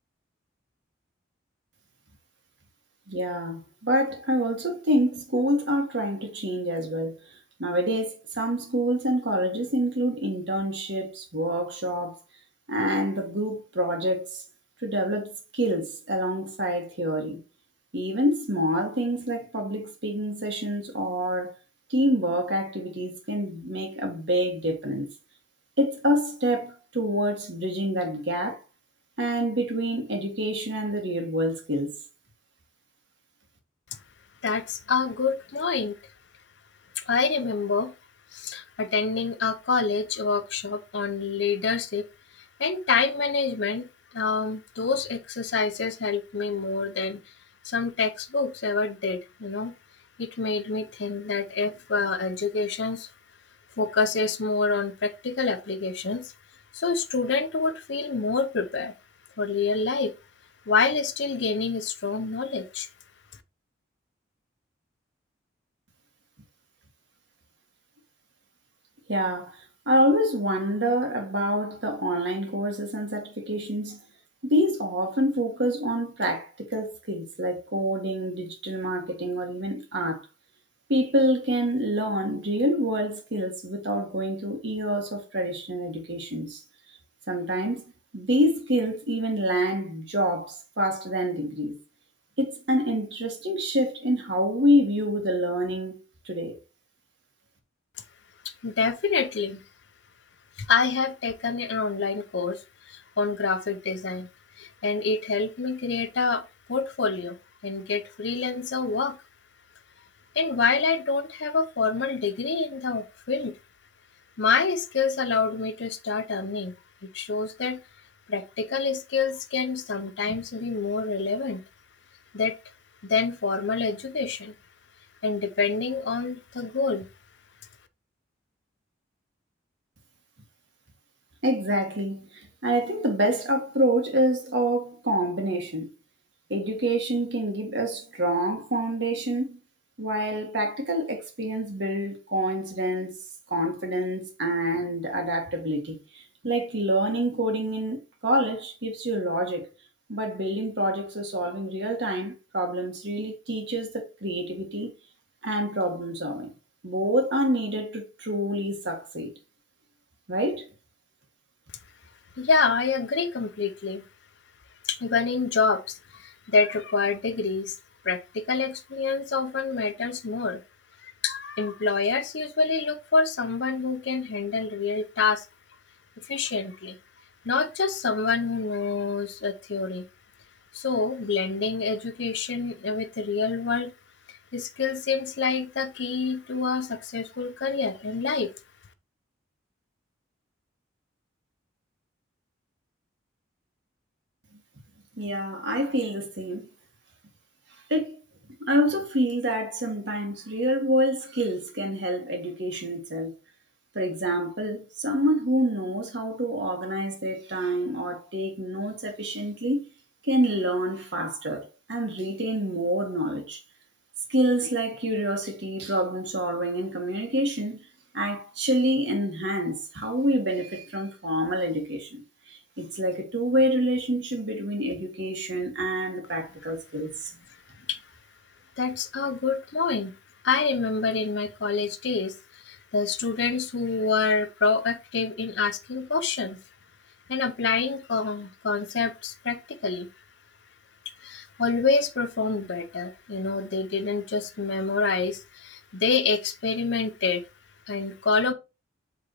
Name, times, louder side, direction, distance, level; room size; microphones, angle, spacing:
voice 1, 3.1-7.2 7.6-12.2 12.7-14.4 14.8-17.4 17.9-21.6 21.9-25.1 25.8-28.6 29.2-31.9 69.1-74.0 74.4-80.2 80.9-86.6 87.3-87.8 88.1-91.8 92.4-96.6 131.4-135.9 136.5-139.6 140.0-143.2 143.5-148.0 148.2-149.7 150.1-154.9 155.4-156.5 156.8-159.3 160.3-160.7 195.2-196.7 197.9-198.2 198.6-203.3 203.9-209.8 210.2-213.6 214.3-217.9 218.1-227.3, equal, 65° right, 2.0 m, -27 dB
voice 2, 34.4-36.0 37.0-37.9 38.3-42.1 42.6-43.9 44.1-47.2 47.6-49.7 50.2-53.1 53.8-56.3 56.7-58.9 59.4-60.1 60.7-62.9 98.4-99.6 100.6-102.6 102.9-104.3 104.6-106.4 106.7-107.4 107.6-109.2 110.3-113.5 114.4-116.7 117.0-117.8 118.3-121.6 122.3-122.6 123.0-124.5 125.2-127.1 162.4-164.1 164.8-167.7 168.0-170.6 171.0-175.5 176.3-177.0 177.4-180.1 180.7-183.9 184.3-188.5 227.9-228.0 228.8-230.1 230.4-236.6 237.3-240.1 241.2-247.4 247.9-248.5, left 4 dB, 65° left, 0.7 m, -27 dB
8.0 x 4.0 x 3.0 m
head